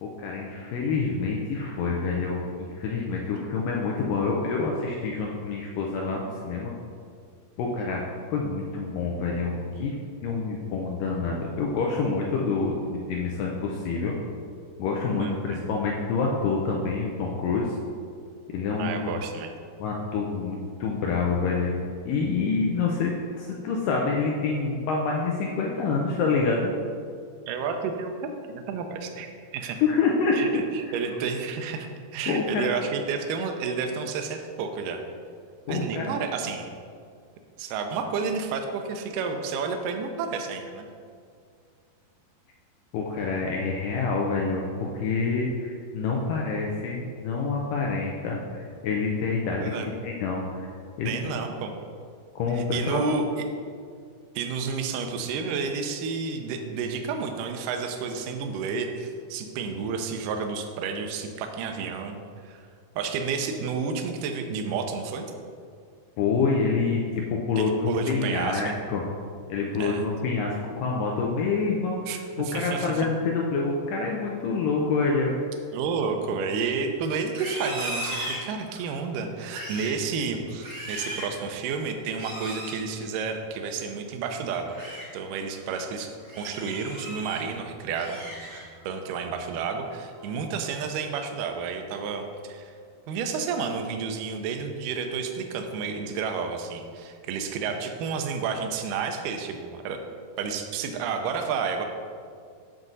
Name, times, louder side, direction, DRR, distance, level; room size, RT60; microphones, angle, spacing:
voice 1, 0.0-6.7 7.6-10.0 10.2-14.2 14.8-17.8 18.5-19.1 19.8-26.7 29.8-30.4 31.1-31.2 32.3-32.7 35.7-36.2 42.9-49.7 50.0-50.4 51.0-51.3 52.4-53.0 66.2-69.0 69.5-75.4, left 4 dB, 80° left, -1 dB, 2.0 m, -27 dB
voice 2, 15.2-15.6 18.8-19.5 27.5-29.8 30.4-35.0 35.7-36.7 37.6-40.9 49.6-49.9 51.1-51.7 52.5-53.3 54.4-62.2 62.4-62.6 63.0-65.3 67.6-68.7 69.8-70.0 72.1-72.9 75.7-88.4 88.9-92.7 93.1-100.0 100.4-101.8, right 5 dB, 80° right, 4 dB, 2.0 m, -31 dB
Livestock farm animals working animals, 77.2-78.9 79.4-80.0 80.5-81.4 82.1-82.8 84.5-85.1 85.5-85.8 86.2-87.4 87.8-88.8 89.2-89.6 90.0-90.4, right 1 dB, 45° right, 1.6 m, -37 dB
7.7 x 6.0 x 4.0 m, 2.2 s
omnidirectional pair, 4.4 m